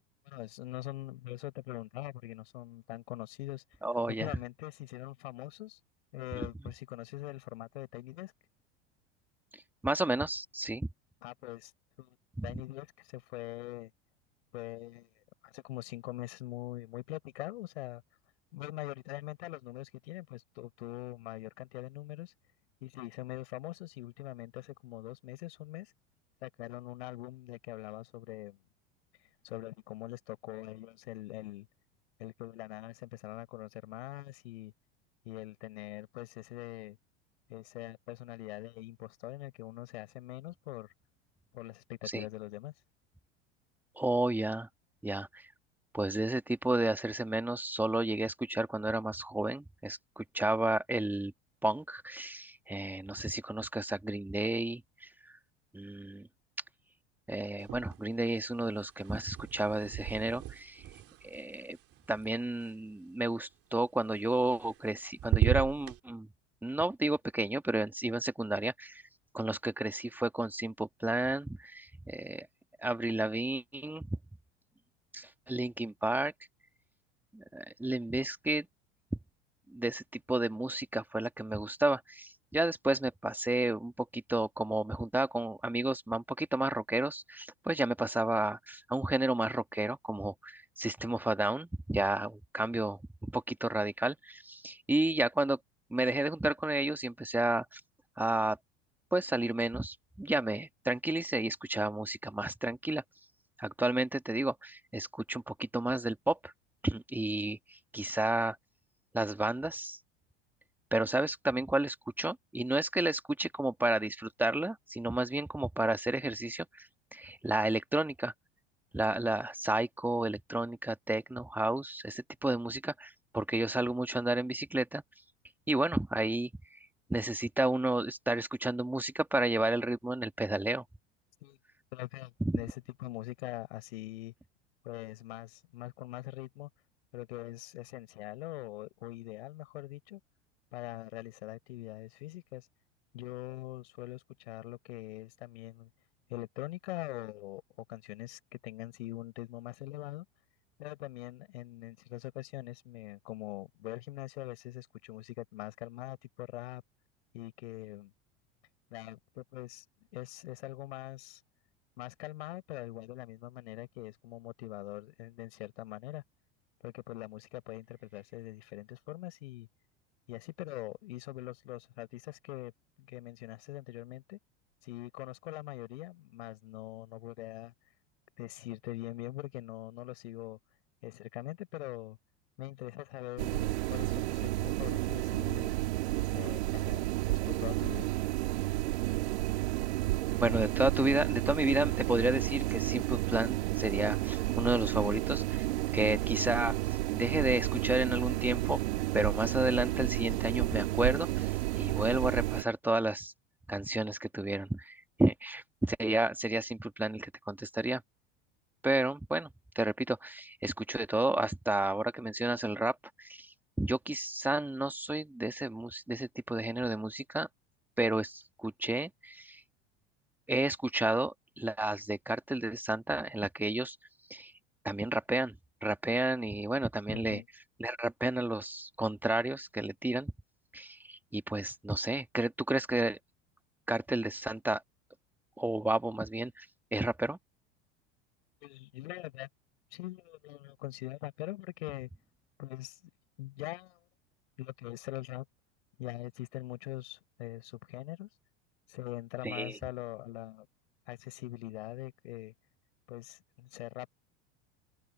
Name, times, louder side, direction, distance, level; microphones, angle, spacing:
voice 1, 0.3-3.6 4.1-5.8 6.1-8.3 11.2-11.7 12.0-12.2 12.4-13.9 14.5-15.1 15.4-18.0 18.5-22.3 22.8-25.9 26.4-28.6 29.4-31.7 32.2-34.7 35.2-37.0 37.5-40.9 41.5-42.7 131.4-131.6 131.9-134.3 134.8-136.7 137.1-140.2 140.7-142.7 143.1-145.9 146.3-150.3 150.8-156.8 157.3-158.1 158.9-159.8 160.1-161.4 162.0-166.2 166.8-169.7 170.3-172.7 173.0-174.4 174.8-177.7 178.4-180.6 181.0-182.2 182.6-185.8 186.3-188.1 227.1-227.5 238.6-239.5 239.9-242.1 242.6-243.0 243.4-244.0 244.6-245.4 246.0-248.3 248.9-250.7 251.1-252.5 253.1-254.1, left 18 dB, 70° left, 6.2 m, -43 dB
voice 2, 3.8-4.3 6.3-6.5 9.8-10.9 12.4-12.6 42.1-42.2 44.0-44.7 45.0-45.5 45.9-51.3 51.6-55.1 55.7-56.3 57.3-60.8 61.2-61.8 62.1-66.3 66.6-69.0 69.3-72.5 72.8-74.1 75.1-76.3 77.3-78.7 79.1-79.2 79.7-95.6 95.9-97.8 98.2-98.6 99.1-103.0 103.6-106.5 106.8-108.6 109.1-110.0 110.9-118.3 118.9-125.0 125.7-126.5 127.1-130.8 132.4-132.6 190.4-195.6 195.9-196.8 197.1-198.8 199.1-203.3 203.7-208.0 208.8-209.5 209.8-217.5 218.0-219.6 220.5-224.0 224.3-224.5 224.8-225.6 225.8-227.4 227.8-230.3 230.7-233.2 233.9-234.8 235.6-236.7 236.9-237.4 249.4-249.7, right 2 dB, 5° right, 1.9 m, -32 dB
sound 1, 57.6-58.3 58.6-62.7 64.3-64.9 65.2-66.0, right 12 dB, 40° right, 3.1 m, -34 dB
sound 2, 183.4-202.6, right 19 dB, 70° right, 1.9 m, -31 dB
hypercardioid pair, 80°, 34 cm